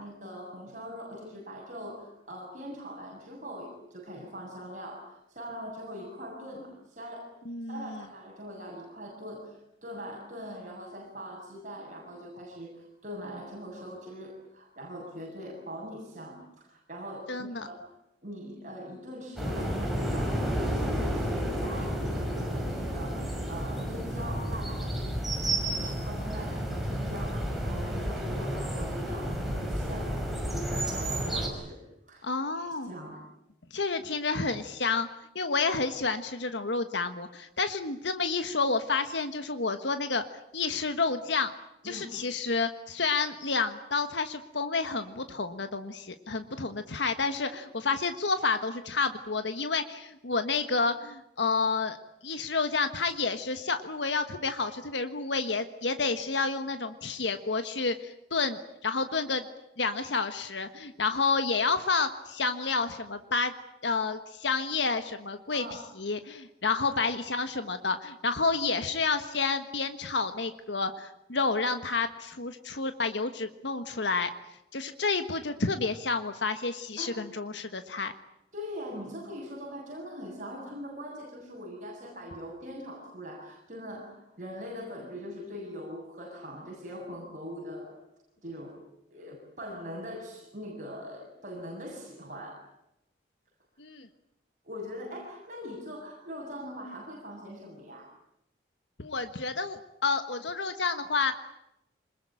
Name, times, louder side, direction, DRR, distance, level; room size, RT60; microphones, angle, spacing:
voice 1, 0.0-7.3 7.7-17.7 18.2-25.1 25.4-30.1 30.5-32.3 32.8-33.2 41.8-42.1 65.5-65.8 77.0-77.2 78.5-87.9 88.4-88.8 89.1-92.6 94.6-98.1, equal, 40° right, -2 dB, 7.5 m, -42 dB
voice 2, 7.4-8.0 17.3-17.7 32.2-32.9 33.7-35.1 35.3-40.2 40.5-41.5 41.8-52.0 52.2-59.5 59.8-63.5 63.8-74.3 74.7-78.1 93.8-94.1 99.0-101.3, left 4 dB, 80° left, 9 dB, 1.4 m, -30 dB
sound 1, 19.4-31.5, right 1 dB, ahead, 5.8 m, -31 dB
26.0 x 21.5 x 8.9 m, 0.82 s
head